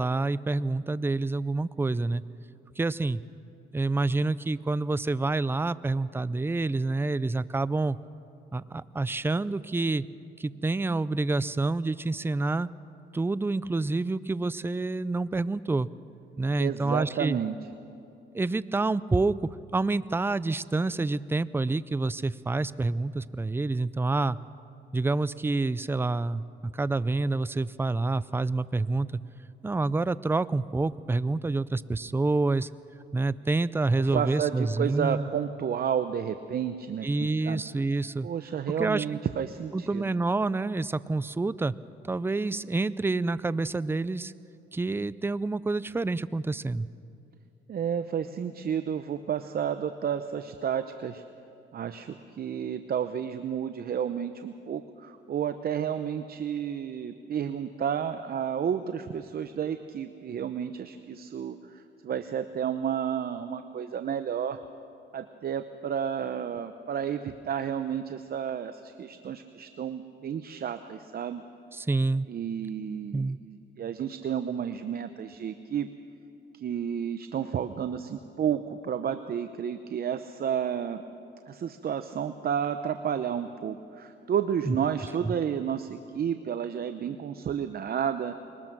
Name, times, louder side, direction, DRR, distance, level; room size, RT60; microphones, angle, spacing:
voice 1, 0.0-2.2 2.8-3.2 3.7-8.0 8.5-10.0 10.4-12.7 13.1-15.9 16.4-17.4 18.3-24.4 24.9-29.2 29.6-32.7 33.1-35.3 37.0-38.3 38.8-39.1 39.7-41.7 42.1-44.3 44.7-46.9 71.7-72.3 73.1-73.4 84.6-84.8 85.2-85.3, right 3 dB, 10° right, 18 dB, 0.4 m, -28 dB
voice 2, 16.6-17.6 34.0-37.6 38.2-40.1 47.7-51.2 51.7-64.6 65.1-71.4 72.3-75.9 76.5-81.0 81.5-88.3, right 8 dB, 50° right, 10 dB, 0.7 m, -31 dB
22.0 x 19.5 x 6.1 m, 2.7 s
cardioid pair, 90°, 20 cm